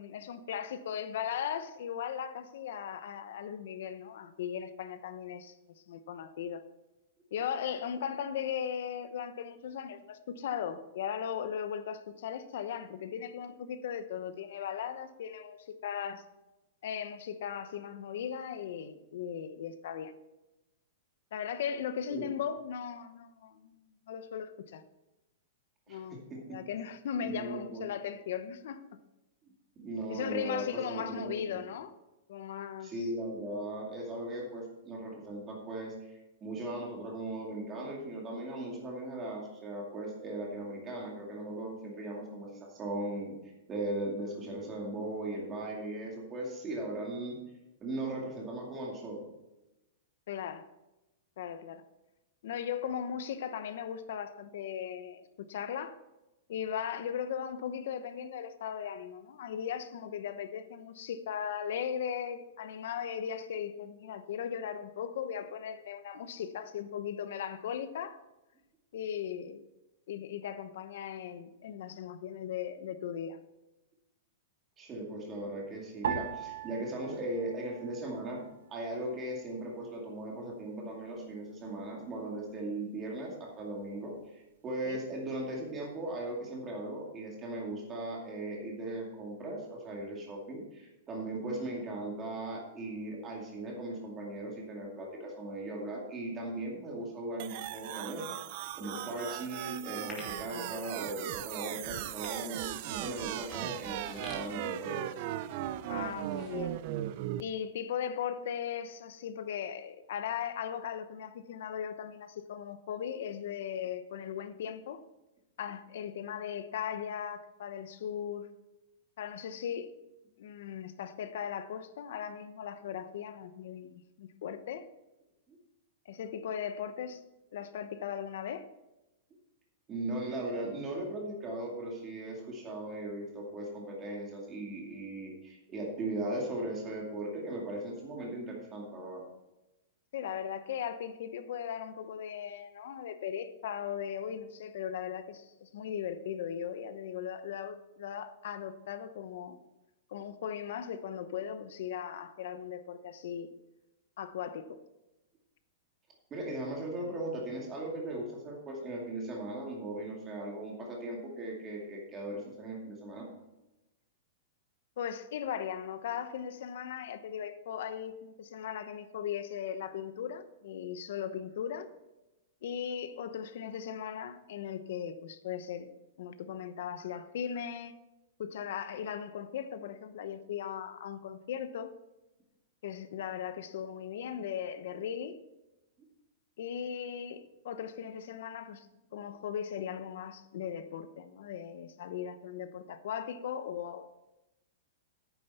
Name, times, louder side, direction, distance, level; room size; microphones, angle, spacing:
voice 1, 0.0-5.6 5.9-6.6 7.3-16.2 16.8-20.1 21.3-23.8 24.1-24.8 25.9-28.8 30.1-31.9 32.3-32.9 50.3-50.6 51.4-51.8 52.4-56.0 56.5-68.2 68.9-69.6 70.1-73.4 84.8-85.1 105.9-106.8 107.4-115.0 115.6-118.5 119.2-119.9 120.4-124.9 126.1-127.2 127.5-128.6 140.1-149.6 150.1-153.5 154.2-154.8 165.0-171.9 172.6-175.9 176.2-177.9 178.4-181.9 182.8-185.4 186.6-188.9 189.1-194.1, left 8 dB, 55° left, 0.9 m, -38 dB
voice 2, 25.9-26.6 27.2-27.8 29.4-31.6 32.8-43.3 43.7-47.4 47.8-49.3 74.8-78.4 78.7-98.4 98.8-105.1 125.5-125.6 129.9-139.2 156.3-163.3, right 1 dB, 15° right, 2.4 m, -38 dB
sound 1, 76.0-78.6 78.8-79.7 80.4-80.8, right 8 dB, 65° right, 0.9 m, -40 dB
sound 2, 97.4-107.4, right 13 dB, 35° right, 0.4 m, -38 dB
sound 3, 99.9-100.5 101.1-101.3 101.9-102.8 103.3-105.2 105.5-105.8 106.1-107.3 107.7-107.8, left 3 dB, 10° left, 1.9 m, -50 dB
10.5 x 9.4 x 4.3 m
supercardioid pair, 175°, 0 cm